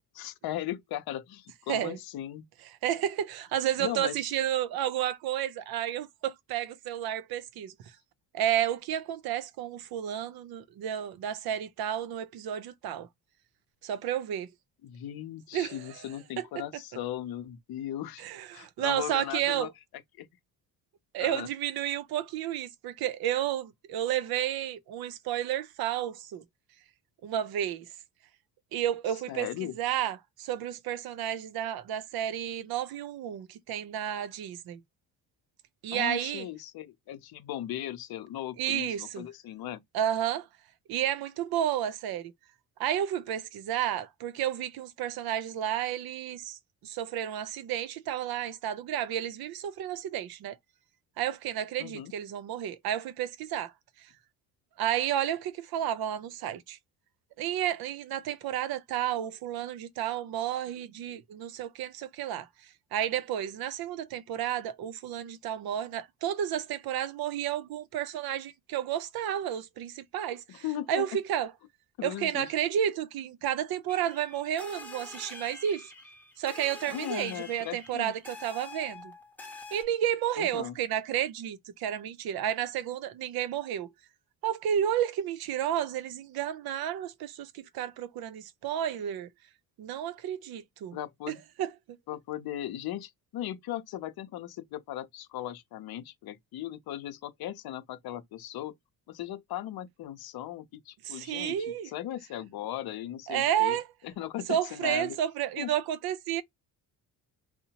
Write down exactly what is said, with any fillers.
Sério, cara? Como É. assim? Às vezes eu Não, tô mas. assistindo alguma coisa, aí eu pego o celular e pesquiso. É, o que acontece com o fulano no- da da série tal no episódio tal? Só pra eu ver. Gente, você não tem coração, meu Deus. Eu não Não, vou ver só que nada, não. eu Aqui. eu Ah, diminuí um pouquinho isso, porque eu eu levei um spoiler falso uma vez. E eu, eu fui sério? pesquisar sobre os personagens da, da série nove um um que tem na Disney. E Ah, aí, sei, sei. É de bombeiro, sei lá, não, polícia, uma isso. coisa assim, não é? Aham. E é muito boa a série. Aí eu fui pesquisar, porque eu vi que uns personagens lá, eles sofreram um acidente e estavam lá em estado grave. E eles vivem sofrendo acidente, né? Aí eu fiquei, não acredito que Uhum. eles vão morrer. Aí eu fui pesquisar. Aí olha o que que falava lá no site. E, e na temporada tal, o fulano de tal morre de não sei o que, não sei o que lá. Aí depois, na segunda temporada, o fulano de tal morre. Na- todas as temporadas morria algum personagem que eu gostava, os principais. Aí eu ficava, eu fiquei, não Cruzes. acredito que em cada temporada vai morrer, eu não vou assistir mais isso. Só que aí eu terminei de É, ver a pior que. temporada que eu tava vendo. E ninguém morreu. Eu Aham. fiquei, não acredito que era mentira. Aí na segunda, ninguém morreu. Aí eu fiquei, olha que mentirosa, eles enganaram as pessoas que ficaram procurando spoiler. Não acredito. Pra, po- pra poder. Gente, não, e o pior é que você vai tentando se preparar psicologicamente para aquilo, então às vezes qualquer cena com aquela pessoa, você já tá numa tensão que, tipo, gente, Sim, será que vai ser agora? E não sei o é quê. Não acontece sofrendo, nada. sofrendo. E não acontecia.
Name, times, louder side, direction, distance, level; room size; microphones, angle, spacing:
voice 1, 0.1-2.5 3.8-4.2 14.8-18.2 18.5-19.7 20.2-20.3 21.2-21.5 29.3-29.7 35.9-39.8 51.8-52.1 70.5-71.1 72.0-72.5 76.9-78.1 80.4-80.8 90.9-91.4 92.1-98.7 99.1-101.6 101.8-103.8 104.0-105.2 105.6-105.7, left 12 dB, 60° left, 0.6 m, -38 dB
voice 2, 2.8-7.7 8.3-13.1 13.8-14.5 15.5-15.8 16.4-16.5 18.2-19.7 21.1-26.4 27.2-27.9 28.7-29.5 29.8-34.8 35.8-36.5 38.6-39.2 39.9-40.5 40.9-42.3 42.8-50.6 51.2-53.7 54.0-54.1 54.8-56.8 57.4-62.5 62.9-71.5 72.0-75.9 76.4-79.1 79.7-83.9 84.4-89.3 89.8-91.0 91.3-91.7 101.0-101.9 103.3-103.9 104.5-106.4, right 10 dB, 65° right, 0.5 m, -31 dB
sound 1, 73.9-79.8, left 3 dB, 5° left, 0.8 m, -46 dB
2.7 x 2.1 x 2.8 m
cardioid pair, 95°, 41 cm